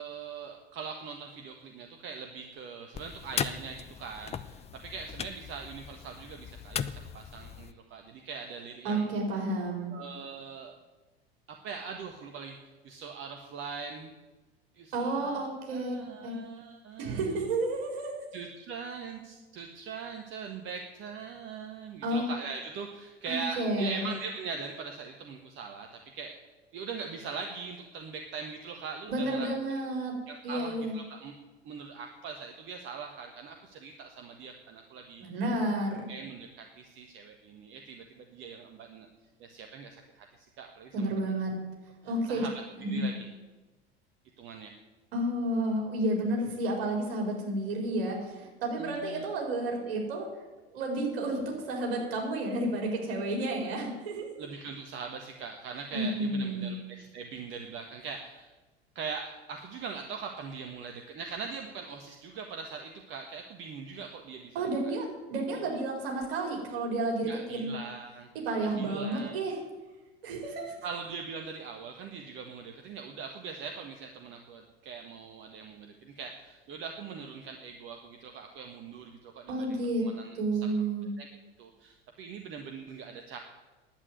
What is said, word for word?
uh, kalau aku nonton video klipnya tuh kayak lebih ke sebenarnya untuk ayahnya gitu kan. Tapi kayak sebenarnya bisa universal juga, bisa kayak bisa kepasang gitu Kak. Jadi kayak ada lirik. Oke, okay, paham. Uh, apa ya? Aduh, lupa lagi. You so out of line. So oh, oke. Okay. to try to try and turn back time. Gitu oh. loh Kak. Ya, itu tuh kayak okay. ya emang dia menyadari pada saat itu temenku salah, tapi kayak ya udah nggak bisa lagi untuk turn back time gitu loh Kak. Lu bener banget. Yang salah iya. gitu loh Kak. Menurut aku pada saat itu dia salah kan, karena aku cerita sama dia kan aku lagi benar kayak mendekati si cewek ini, eh tiba-tiba dia yang emban, ya siapa yang nggak sakit hati sih Kak? Apalagi bener banget. Oke. Okay. Sahabat sendiri lagi hitungannya. Oh iya bener sih, apalagi sahabat sendiri ya. Tapi berarti itu lagu Heart itu lebih ke untuk sahabat kamu ya daripada ke ceweknya ya? Lebih ke untuk sahabat sih Kak, karena kayak hmm. dia benar-benar backstabbing dari belakang kayak kayak aku juga nggak tahu kapan dia mulai deketnya, karena dia bukan OSIS juga pada saat itu Kak. Kayak aku bingung juga kok dia bisa. Oh dan dia dan dia nggak bilang sama sekali kalau dia lagi deketin. Ih payah banget ih. Kalau dia bilang dari awal kan dia juga mau deketin, ya udah aku biasanya kalau misalnya temen aku kayak mau ada yang mau deketin kayak ya udah aku menurunkan ego aku gitu Kak, aku yang mundur gitu Kak. Oh gitu. Gitu. Tapi ini benar-benar nggak ada cak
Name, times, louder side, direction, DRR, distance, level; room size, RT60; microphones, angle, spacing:
voice 1, 0.0-9.1 9.9-10.7 11.5-12.6 12.8-14.1 14.7-15.4 15.7-17.5 18.3-25.9 26.1-26.3 26.7-29.5 30.3-31.3 31.6-35.2 36.1-39.1 39.4-41.3 42.0-42.5 42.9-43.1 44.4-44.7 48.8-49.3 54.4-58.5 58.9-64.7 65.5-65.8 67.2-68.3 68.6-69.3 70.8-80.6 81.2-81.3 81.6-83.4, right 5 dB, 40° right, 4 dB, 1.5 m, -41 dB
sound 1, 2.9-7.7, left 8 dB, 20° left, 0.6 m, -38 dB
voice 2, 8.8-9.9 14.9-16.0 16.2-16.4 17.0-18.2 22.0-22.2 23.3-24.1 29.1-30.1 30.4-31.0 35.2-36.1 40.9-41.5 42.0-42.5 42.8-43.1 45.1-50.3 50.7-54.3 55.9-56.7 64.5-67.8 68.3-69.6 70.2-70.8 79.5-80.0 80.3-81.1, right 2 dB, 60° right, 0 dB, 4.6 m, -31 dB
10.5 x 8.7 x 9.4 m, 1.1 s
figure-of-eight pair, 80°, 31 cm